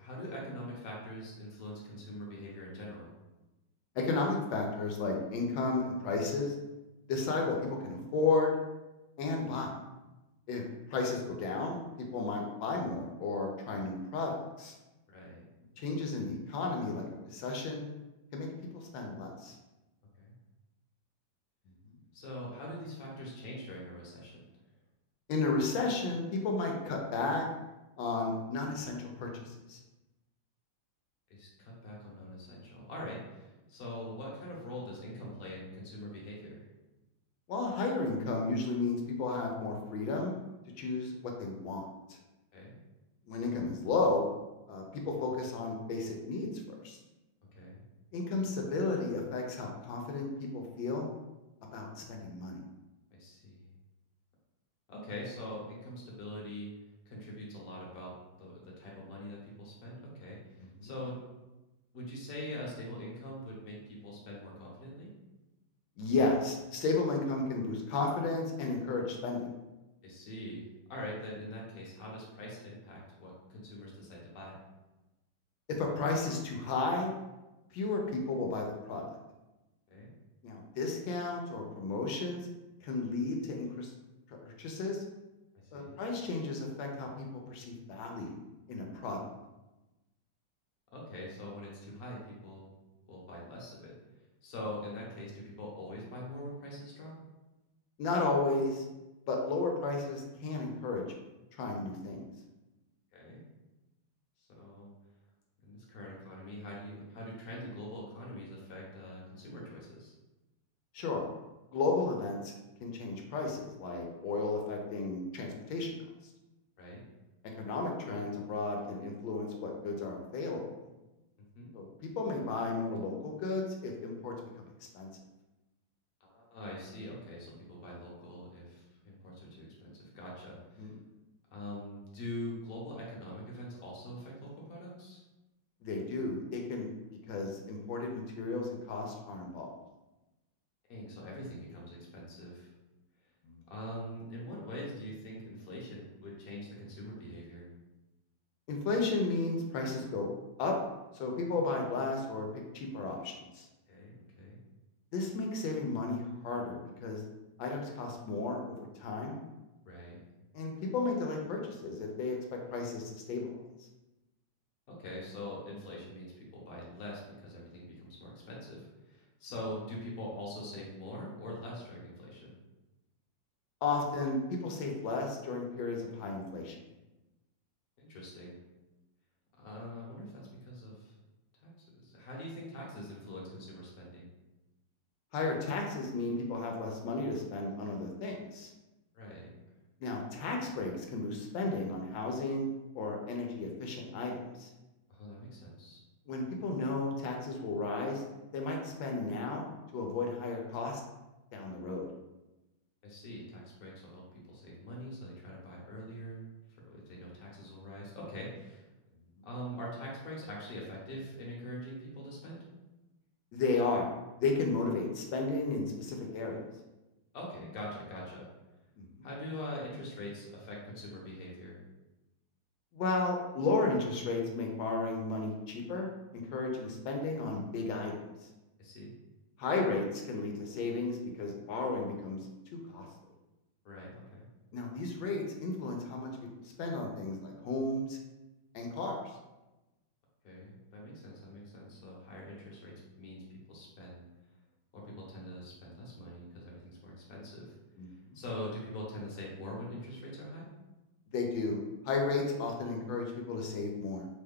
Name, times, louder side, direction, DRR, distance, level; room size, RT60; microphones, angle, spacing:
voice 1, 0.0-3.1 15.1-15.4 20.2-20.3 22.1-24.4 31.3-36.6 42.5-42.8 47.5-47.8 53.1-53.7 54.9-56.7 57.1-61.2 61.9-65.1 70.0-74.6 79.9-80.1 85.6-85.9 89.2-89.4 90.9-92.7 93.1-94.0 94.4-97.1 103.1-103.4 104.4-104.9 105.6-110.1 116.8-117.0 121.5-121.7 126.3-130.9 131.5-135.2 140.9-142.7 143.7-147.7 153.9-154.6 159.9-160.2 165.0-172.5 178.0-178.5 179.6-181.1 181.6-184.3 189.1-189.5 195.1-196.0 203.0-206.5 206.9-208.8 209.4-212.6 217.3-218.5 219.2-221.8 228.8-229.1 233.8-234.5 240.4-244.2 244.9-247.7 248.0-250.6, left 1 dB, 60° left, -3 dB, 1.2 m, -44 dB
voice 2, 4.0-6.5 7.1-8.5 9.2-9.7 10.5-10.6 10.9-11.8 12.1-14.7 15.8-17.9 18.3-19.6 25.3-27.5 28.0-29.8 37.5-40.3 40.8-41.8 43.3-44.3 44.7-46.5 46.8-47.0 48.1-51.1 51.7-52.6 60.8-60.9 66.0-69.5 75.7-77.1 77.7-79.1 80.4-82.5 82.8-83.9 84.4-85.0 85.7-88.3 88.7-89.2 98.0-98.8 99.3-101.0 101.6-102.2 110.9-111.2 111.7-112.5 112.8-116.0 117.6-120.6 121.7-124.6 124.9-125.1 130.8-130.9 135.8-136.9 137.3-139.7 143.4-143.6 148.7-150.3 150.6-150.7 151.1-153.7 155.1-157.2 157.6-159.4 160.5-163.5 173.8-176.8 185.3-188.7 190.0-192.7 192.9-194.7 196.3-198.2 198.5-199.6 199.9-201.0 201.5-202.0 213.5-214.1 214.4-216.6 222.9-226.1 226.3-228.2 229.6-232.4 232.9-233.1 234.7-236.3 236.8-238.2 238.7-239.2 248.0-248.4 251.3-254.3, left 3 dB, 90° left, 1 dB, 1.3 m, -33 dB
3.3 x 2.2 x 3.4 m, 1.0 s
omnidirectional pair, 2.1 m